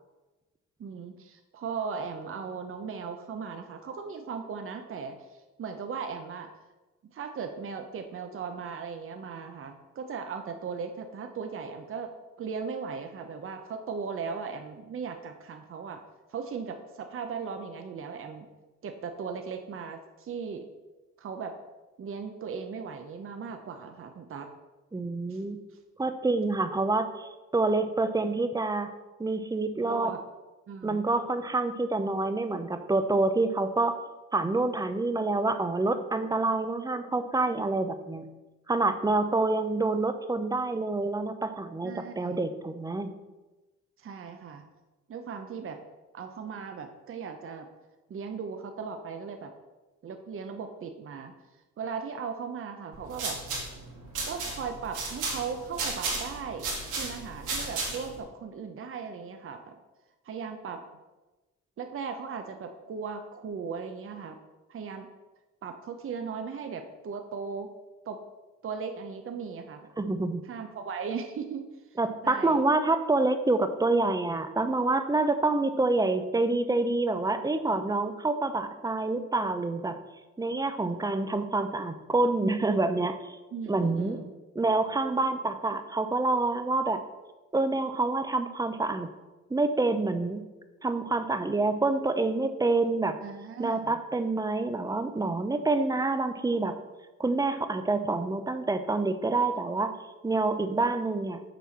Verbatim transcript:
อืมพอแอมเอาน้องแมวเข้ามานะคะเขาก็มีความกลัวนะแต่เหมือนกับว่าแอมอะถ้าเกิดแมวเก็บแมวจรมาอะไรอย่างเงี้ยมาค่ะก็จะเอาแต่ตัวเล็กแต่ถ้าตัวใหญ่แอมก็เลี้ยงไม่ไหวอะค่ะแบบว่าเขาโตแล้วอะแอมไม่อยากกักขังเขาอะเขาชินกับสภาพแวดล้อมอย่างนั้นอยู่แล้วแอมเก็บแต่ตัวเล็กๆมาที่เขาแบบเลี้ยงตัวเองไม่ไหวอย่างนี้มามากกว่าค่ะคุณตั๊กอืมก็จริงค่ะเพราะว่าตัวเล็กเปอร์เซ็นต์ที่จะมีชีวิตรอดรอดอืมมันก็ค่อนข้างที่จะน้อยไม่เหมือนกับตัวโตที่เขาก็ผ่านนู่นผ่านนี่มาแล้วว่าอ๋อรถอันตรายนะห้ามเข้าใกล้อะไรแบบเนี้ยขนาดแมวโตยังโดนรถชนได้เลยแล้วนับประสาอะไรใช่ กับแมวเด็กถูกไหมใช่ค่ะด้วยความที่แบบเอาเข้ามาแบบก็อยากจะเลี้ยงดูเขาตลอดไปก็เลยแบบเลี้ยงระบบปิดมาเวลาที่เอาเข้ามาค่ะเขาก็แบบก็คอยปรับให้เขาเข้ากับบัตรได้กินอาหารที่แบบร่วมกับคนอื่นได้อะไรเงี้ยค่ะแบบพยายามปรับแรกๆเขาอาจจะแบบกลัวขู่อะไรเงี้ยค่ะพยายามปรับเขาทีละน้อยไม่ให้แบบตัวโตตบตัวเล็กอันนี้ก็มีอะค่ะห้ามเขาไว้ แต่ ใช่ ตั๊กมองว่าถ้าตัวเล็กอยู่กับตัวใหญ่อ่ะตั๊กมองว่าน่าจะต้องมีตัวใหญ่ใจดีใจดีแบบว่าเอ้ยสอนน้องเข้ากระบะทรายหรือเปล่าหรือแบบในแง่ของการทำความสะอาดก้นแบบเนี้ยอืมเหมือนอืมแมวข้างบ้านตักอะเขาก็เล่าว่าแบบเออแมวเขาว่าทำความสะอาดไม่เป็นเหมือนทำความสะอาดเลียก้นตัวเองไม่เป็นแบบอ่แมวตัากเป็นไหมแบบว่าหมอไม่เป็นนะบางทีแบบคุณแม่เขาอาจจะสอนมาตั้งแต่ตอนเด็กก็ได้แต่ว่าแมวอีกบ้านหนึ่งเนี่ย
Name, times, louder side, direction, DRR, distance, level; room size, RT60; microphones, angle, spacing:
voice 1, 0.8-5.2 5.6-6.5 7.1-12.1 12.4-16.0 16.3-18.5 18.8-20.6 21.2-21.6 22.0-24.5 25.3-25.4 29.8-30.2 30.7-31.0 39.1-39.2 41.8-42.4 44.0-44.6 45.1-45.8 46.1-47.7 48.1-49.5 50.0-51.3 51.8-53.4 54.3-56.7 56.9-59.8 60.2-60.8 61.8-64.4 64.7-65.1 65.6-67.7 68.1-68.2 68.6-69.9 70.4-71.7 72.2-72.6 83.5-84.3 93.2-94.0, right 6 dB, 45° right, 6 dB, 0.8 m, -37 dB
voice 2, 24.9-25.6 26.0-28.9 29.2-30.1 30.8-34.0 34.3-38.3 38.7-43.1 70.0-70.4 72.0-80.0 80.4-83.3 83.7-84.2 84.5-87.0 87.5-89.1 89.5-90.4 90.8-93.2 93.6-96.8 97.2-99.9 100.2-101.4, right 2 dB, 10° right, 9 dB, 0.7 m, -27 dB
sound 1, 52.9-58.2, right 3 dB, 90° right, 2.3 m, -34 dB
6.9 x 4.7 x 5.8 m, 1.1 s
cardioid pair, 90°, 30 cm